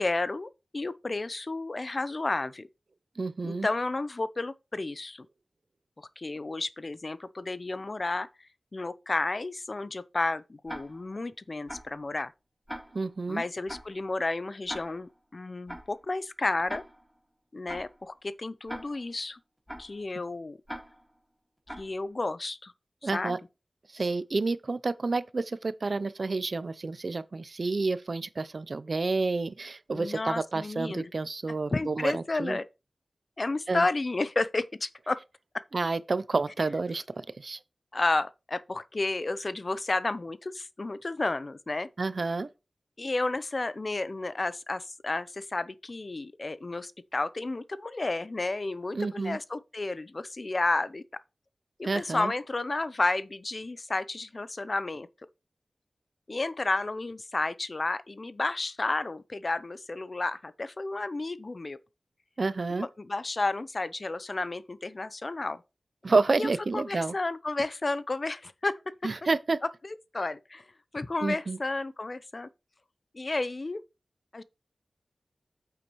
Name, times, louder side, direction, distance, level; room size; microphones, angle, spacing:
voice 1, 0.0-2.7 3.4-5.3 6.0-8.3 8.7-12.3 13.3-16.8 17.5-19.4 19.8-20.6 21.7-22.7 23.0-23.4 24.0-24.1 29.9-31.1 31.7-32.7 33.4-35.2 37.9-41.9 43.0-51.0 51.8-55.1 56.3-61.8 62.7-65.6 66.4-68.9 69.6-70.6 70.9-72.5 73.1-73.8 74.3-74.4, left 2 dB, 50° left, 0.5 m, -32 dB
voice 2, 3.2-3.7 12.9-13.4 23.0-23.4 23.9-32.6 33.7-33.9 35.7-37.6 42.0-42.5 48.9-49.4 51.8-52.3 62.4-62.9 66.0-67.1 69.0-69.6 71.2-71.6, right 3 dB, 60° right, 0.6 m, -29 dB
Tick-tock, 10.7-11.2 11.7-12.0 12.7-13.2 13.7-14.0 14.7-15.2 15.7-16.0 16.7-17.2 17.7-18.0 18.7-19.2 19.7-20.0 20.7-21.2 21.7-22.0, equal, ahead, 3.2 m, -42 dB
8.7 x 6.9 x 3.1 m
wide cardioid pair, 60°, 0 cm